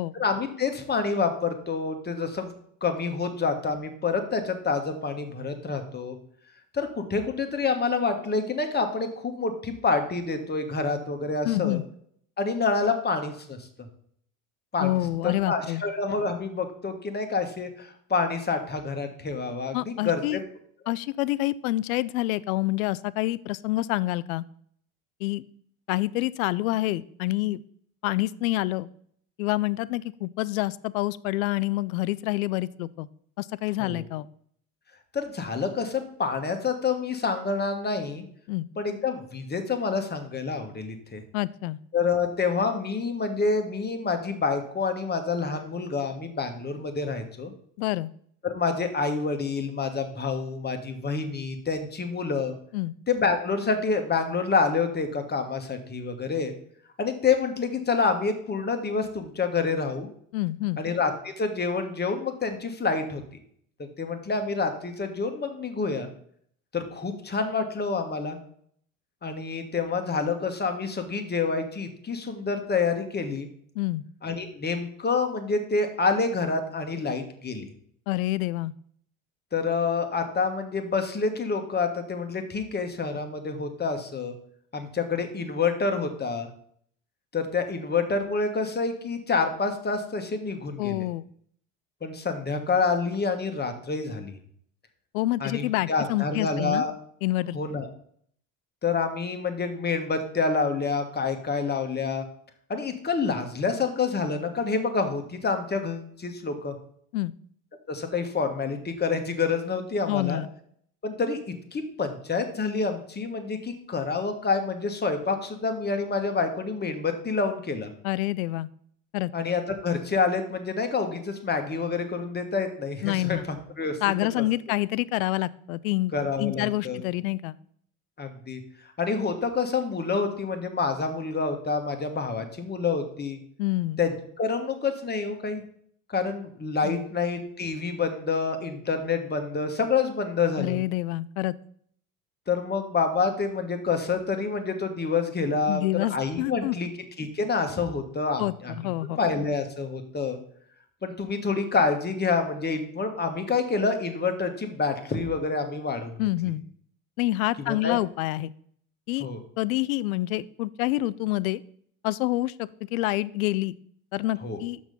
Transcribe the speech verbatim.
हो. तर आम्ही तेच पाणी वापरतो. ते जसं कमी होत जातं आम्ही परत त्याच्यात ताजं पाणी भरत राहतो. तर कुठे-कुठेतरी आम्हाला वाटलंय, की नाही का आपण एक खूप मोठी पार्टी देतोय घरात वगैरे हं, असं हं. आणि नळाला पाणीच नसतं. पाणीच हो. तर अरे मग बापरे! अशा वेळेला मग आम्ही बघतो, की नाही का असे पाणी साठा घरात ठेवावा. मग अगदी अशी गरजेपुरतं. अशी कधी काही पंचायत झाली आहे का हो? म्हणजे असा काही प्रसंग सांगाल का? की काहीतरी चालू आहे आणि पाणीच नाही आलं किंवा म्हणतात ना, की खूपच जास्त पाऊस पडला आणि मग घरीच राहिली बरीच लोकं. असं काही झालंय हो. का हो? तर झालं कसं पाण्याचं तर मी सांगणार नाही, हं. पण एकदा विजेचं मला सांगायला आवडेल इथे. अच्छा. तर अ, तेव्हा मी म्हणजे मी, माझी बायको आणि माझा लहान मुलगा आम्ही बंगलोरमध्ये राहायचो. बरं. तर माझे आई-वडील, माझा भाऊ, माझी वहिनी, त्यांची मुलं हं. ते बंगलोरसाठी बंगलोरला आले होते एका कामासाठी वगैरे आणि ते म्हटले, की "चला आम्ही एक पूर्ण दिवस तुमच्या घरी राहू." हं, हं. आणि रात्रीचं जेवण जेवून मग त्यांची फ्लाइट होती. तर ते म्हटले, "आम्ही रात्रीचं जेवून मग निघूया." तर खूप छान वाटलं हो आम्हाला. आणि तेव्हा झालं कसं आम्ही सगळी जेवायची इतकी सुंदर तयारी केली हं. आणि नेमकं म्हणजे ते आले घरात आणि लाईट गेली. अरे देवा! तर अ, आता म्हणजे बसले ती लोकं आता ते म्हटले, "ठीक आहे, शहरामध्ये होतं असं." आमच्याकडे इन्व्हर्टर होता. तर त्या इन्व्हर्टरमुळे कसं आहे, की चार पाच तास तसे निघून गेले. हो. पण संध्याकाळ आली आणि रात्रही झाली हो, मग त्याची आणि ती म्हणजे बॅटरी अंधार संपली असेल झाला ना हो इन्व्हर्टरची? ना. तर आम्ही म्हणजे मेणबत्त्या लावल्या, काय-काय लावल्या आणि इतकं लाजल्यासारखं झालं ना, कारण हे बघा होती तर आमच्या घरचीच लोकं. हं. तसं काही फॉर्मॅलिटी करायची गरज नव्हती हो आम्हाला. ना. पण तरी इतकी पंचायत झाली आमची म्हणजे की करावं काय? म्हणजे स्वयंपाक सुद्धा मी आणि माझ्या बायकोनी मेणबत्ती लावून केला. अरे देवा! खरंच. आणि आता घरचे आलेत म्हणजे नाही का उगीचच मॅगी वगैरे करून देता येत नाही. नाही ना. स्वयंपाक तर साग्र व्यवस्थितच संगीत असतो. काहीतरी करावं लागतं. तीन करावं तीन चार गोष्टी लागतं. तरी नाही का? अगदी. आणि होतं कसं मुलं होती म्हणजे माझा मुलगा होता, माझ्या भावाची मुलं होती. हं. त्यांची करमणूकच नाही हो काही. कारण हं. लाईट नाही, टीव्ही बंद, इंटरनेट बंद, सगळंच बंद अरे झालं. देवा! खरंच. तर मग बाबा ते म्हणजे कसं तरी म्हणजे तो दिवस गेला. तर दिवस आई म्हटली, की "ठीक आहे ना, असं होतं. आम होतं. आम्ही हो, पण हो. पाहिलंय असं होतं. पण तुम्ही थोडी काळजी घ्या." म्हणजे इन मग आम्ही काय केलं इन्व्हर्टरची बॅटरी वगैरे आम्ही वाढवून हं, घेतली. हं. नाही हा किंवा चांगला नाही उपाय आहे, की हो, कधीही म्हणजे कुठच्याही ऋतूमध्ये असं होऊ शकतं, की लाईट गेली तर हो. नक्की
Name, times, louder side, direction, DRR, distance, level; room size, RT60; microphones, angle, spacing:
voice 1, 0.1-2.5 2.8-6.2 6.7-11.8 12.4-13.6 14.7-15.0 15.2-20.4 33.8-34.0 35.1-38.3 38.8-41.2 41.9-47.5 48.4-52.5 53.1-56.5 57.0-60.1 60.8-63.2 63.8-66.1 66.7-68.4 69.2-73.5 74.2-77.7 79.5-84.3 84.7-86.5 87.3-91.1 92.0-94.3 95.4-96.9 97.5-97.9 98.8-102.2 102.7-106.7 107.9-110.4 111.0-117.9 119.3-124.0 124.4-124.5 126.1-127.0 128.2-133.4 134.0-135.6 136.1-140.8 142.5-146.9 147.2-148.7 149.2-150.4 151.0-156.1 157.6-158.0 159.2-159.4 164.4-164.6, left 4 dB, 25° left, 6 dB, 1.3 m, -27 dB
voice 2, 11.4-11.8 14.8-15.8 19.7-20.4 20.9-24.4 25.2-25.4 25.9-27.6 28.0-28.9 29.4-33.1 33.4-34.3 38.5-38.7 41.3-41.8 47.8-48.1 52.7-52.9 60.3-60.8 73.8-74.0 78.1-78.7 90.8-91.2 95.1-96.9 97.2-97.6 107.1-107.3 110.1-110.5 118.0-118.7 119.1-119.3 123.0-123.4 124.0-126.1 126.4-127.6 133.6-134.0 136.8-137.1 140.6-141.5 145.7-146.8 148.4-149.2 156.2-156.6 157.2-158.5 159.1-159.3 159.6-161.6 162.0-163.8 164.1-164.8, left 18 dB, 75° left, 19 dB, 0.5 m, -27 dB
6.2 x 6.1 x 5.3 m, 0.63 s
hypercardioid pair, 75°, 42 cm